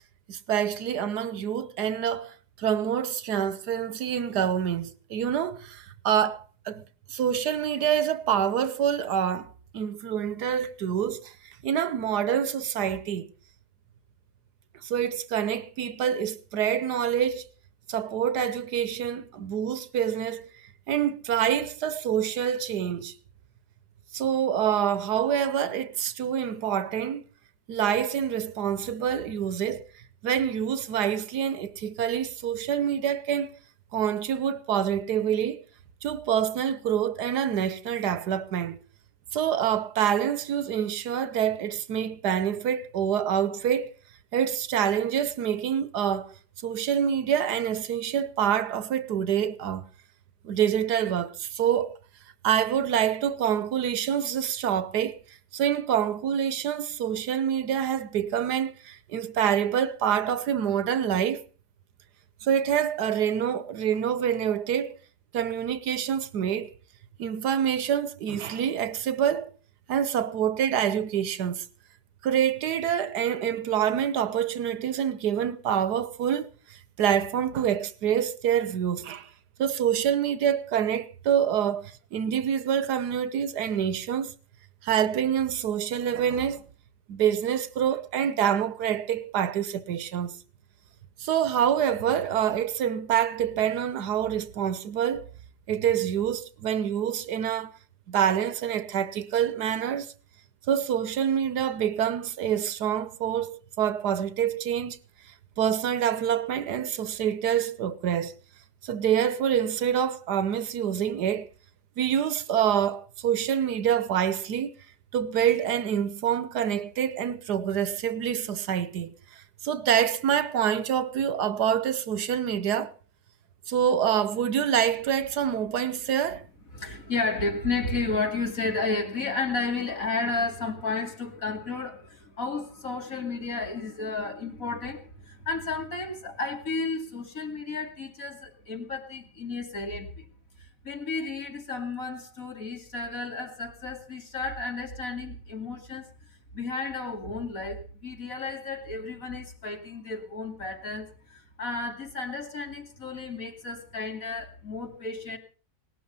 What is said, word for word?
especially among youth, and uh, promotes transparency in governments. You know, uh, uh, social media is a powerful uh, influential tools in a modern society. So it's connect people, spread knowledge, support education, boost business, and drives the social change. So, uh, however, it's too important lies in responsible uses. When used wisely and ethically, social media can contribute positively to personal growth and a national development. So, uh, balanced use ensure that its make benefit over outfit. Its challenges making uh, social media an essential part of a today uh, digital work. So I would like to conclusions this topic. So in conclusion, social media has become an inseparable part of a modern life. So it has a reno- renovative communications made, informations easily accessible, and supported educations, created uh, em- employment opportunities, and given powerful platform to express their views. So social media connect uh, individual communities and nations, helping in social awareness, business growth, and democratic participations. So, however, uh, its impact depend on how responsible it is used. When used in a balanced and ethical manners, so social media becomes a strong force for positive change, personal development, and societal progress. So, therefore, instead of uh, misusing it, we use uh, social media wisely to build an informed, connected, and progressively society. So that's my point of view about the social media. So uh, would you like to add some more points there? Yeah, definitely what you said, I agree, and I will add uh, some points to conclude how social media is uh, important. And sometimes I feel social media teaches empathy in a silent way. When we read someone's story, struggle, or success, we start understanding emotions behind our own life. We realize that everyone is fighting their own patterns. Uh, this understanding slowly makes us kinder, more patient,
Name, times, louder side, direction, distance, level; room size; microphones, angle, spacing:
voice 1, 0.3-6.8 7.1-13.3 14.8-17.4 17.9-20.5 20.9-23.1 24.1-27.2 27.7-29.8 30.2-33.5 33.9-35.6 36.0-38.8 39.3-43.9 44.3-46.3 46.6-49.8 50.4-51.9 52.4-55.2 55.5-61.4 62.4-64.9 65.3-66.7 67.2-69.5 69.9-71.7 72.2-79.3 79.6-84.3 84.8-86.6 87.1-90.4 91.2-95.3 95.7-97.7 98.1-100.1 100.7-105.0 105.6-108.3 108.8-111.5 112.0-114.7 115.1-122.9 123.7-126.4, right 9 dB, 80° right, 1.5 m, -26 dB
voice 2, 126.7-140.3 140.6-146.1 146.5-155.4, left 3 dB, 55° left, 3.1 m, -32 dB
19.0 x 12.5 x 5.5 m
omnidirectional pair, 1.7 m